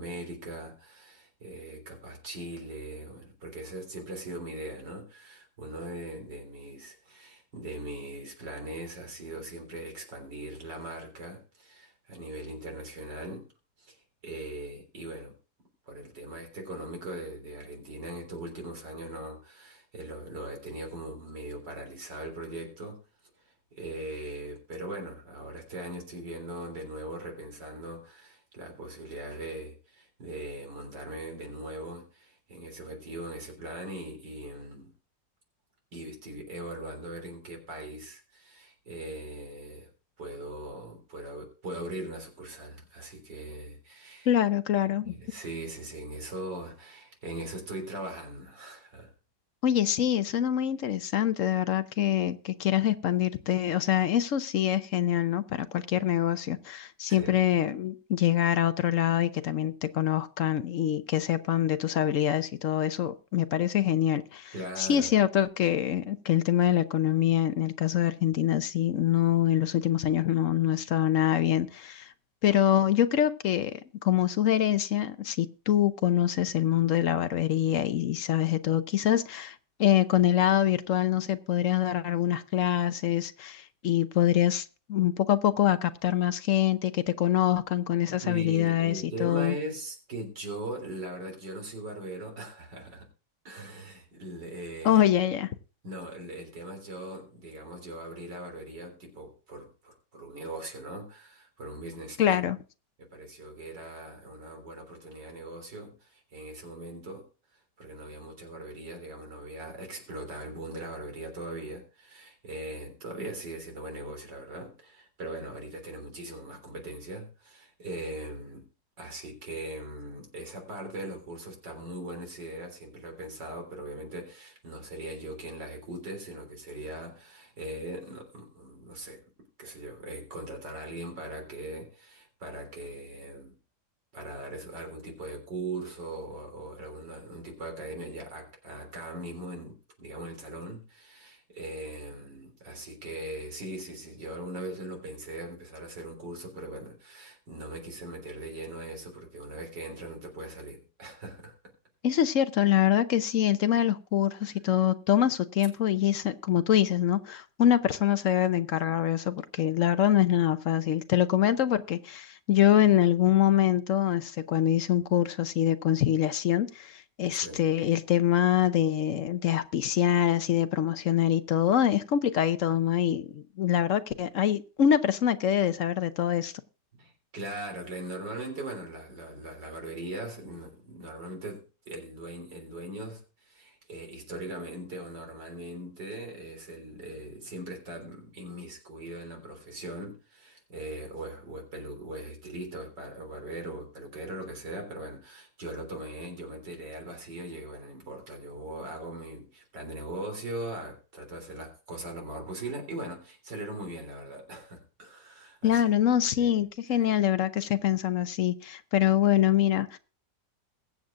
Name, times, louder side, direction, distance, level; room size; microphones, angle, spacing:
voice 1, 0.0-13.5 13.8-15.3 15.9-23.0 23.4-34.9 35.9-39.9 40.2-44.3 44.8-49.1 57.1-57.4 64.5-65.1 88.2-93.1 93.4-95.1 95.8-102.4 103.0-107.3 107.8-118.6 119.0-129.2 129.6-133.5 134.1-151.6 154.4-154.6 167.4-167.7 176.9-205.8 206.3-206.6 207.0-207.1, right 1 dB, 90° right, 4.2 m, -40 dB
voice 2, 44.3-45.1 49.6-72.1 72.4-73.8 74.0-79.5 79.8-84.6 84.9-89.6 94.8-95.5 102.2-102.6 152.0-176.5 205.6-210.0, left 11 dB, 60° left, 0.9 m, -25 dB
22.0 x 7.5 x 2.5 m
omnidirectional pair, 1.9 m